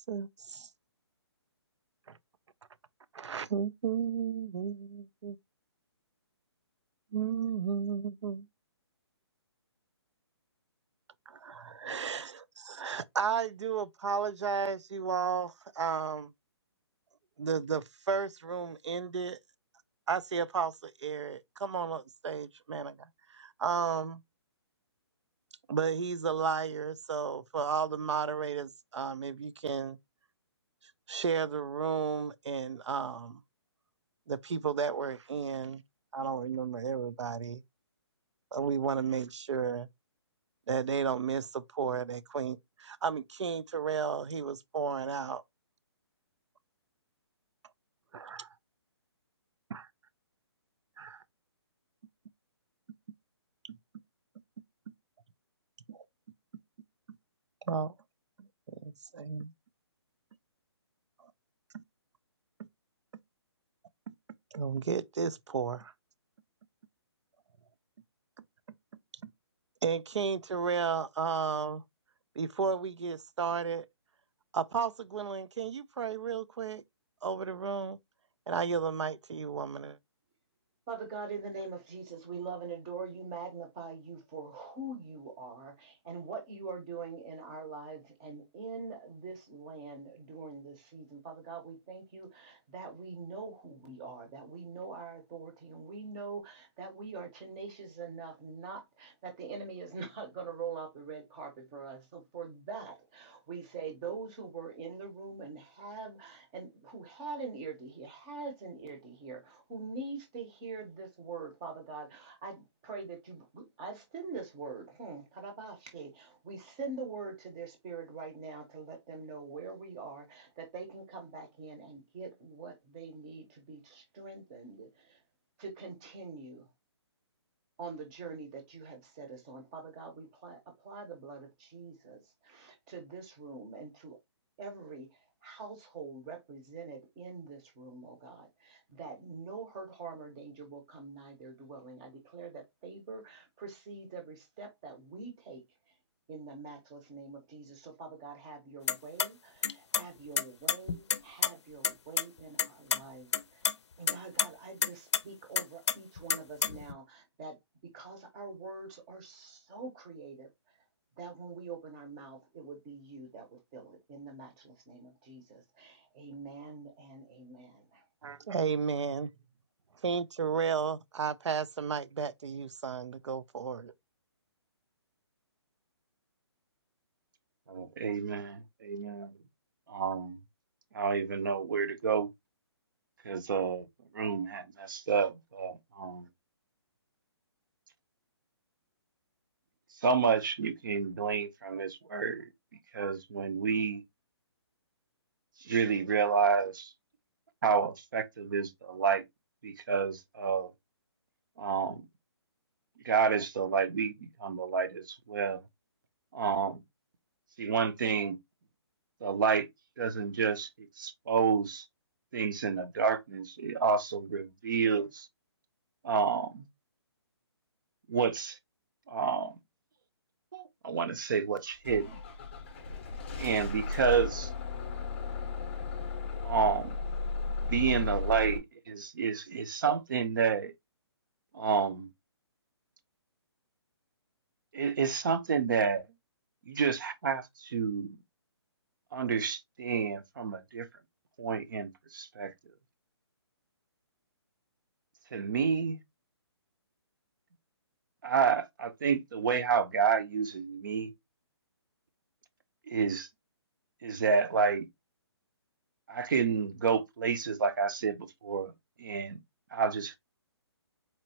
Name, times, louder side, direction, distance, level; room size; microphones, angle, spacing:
voice 1, 0.1-0.7 2.1-2.2 3.1-5.4 7.1-8.5 11.3-16.3 17.4-19.4 20.1-23.0 23.3-24.2 25.7-30.0 31.1-33.4 34.3-35.8 36.1-37.6 38.5-39.9 40.7-45.4 48.1-48.5 49.7-49.9 51.0-51.2 55.9-56.0 57.7-57.9 58.4-59.5 61.7-61.8 64.1-64.2 64.5-65.9 69.2-69.3 69.8-71.8 72.4-73.9 74.5-76.8 77.2-78.0 78.5-80.0 168.2-169.3 170.0-173.9, right 6 dB, 90° right, 0.5 m, -33 dB
voice 2, 80.9-125.2 125.6-126.7 127.8-134.2 134.6-145.6 146.3-153.7 154.0-157.6 157.9-160.8 161.2-168.0, right 4 dB, 15° right, 0.7 m, -44 dB
sound 1, 148.9-149.3 149.6-150.0 150.4-151.5 151.8-151.9 152.2-152.3 152.6-153.0 153.3-153.7 154.1-154.5 154.8-155.2 155.6-156.9, left 7 dB, 80° left, 0.5 m, -28 dB
voice 3, 177.7-179.4 179.9-180.4 180.9-182.3 183.2-183.9 184.1-186.3 190.0-192.5 192.9-194.0 195.6-196.9 197.6-199.2 199.6-200.7 201.6-202.1 203.0-205.6 206.3-206.8 207.6-208.4 209.2-209.7 210.0-211.8 212.3-215.3 216.0-216.6 218.1-218.6 219.1-219.6 220.5-222.2 223.4-224.5 226.4-226.9 227.7-230.7 231.5-232.1 234.7-236.1 236.7-238.2 239.1-240.9 241.4-242.5 245.3-246.0 248.2-251.1 252.9-253.3 254.0-254.9 256.1-258.7 259.0-259.4 259.7-260.2, right 6 dB, 45° right, 0.7 m, -29 dB
Bus / Engine starting, 221.8-228.6, left 4 dB, 25° left, 0.7 m, -35 dB
4.3 x 3.0 x 2.8 m
hypercardioid pair, 170°, 15 cm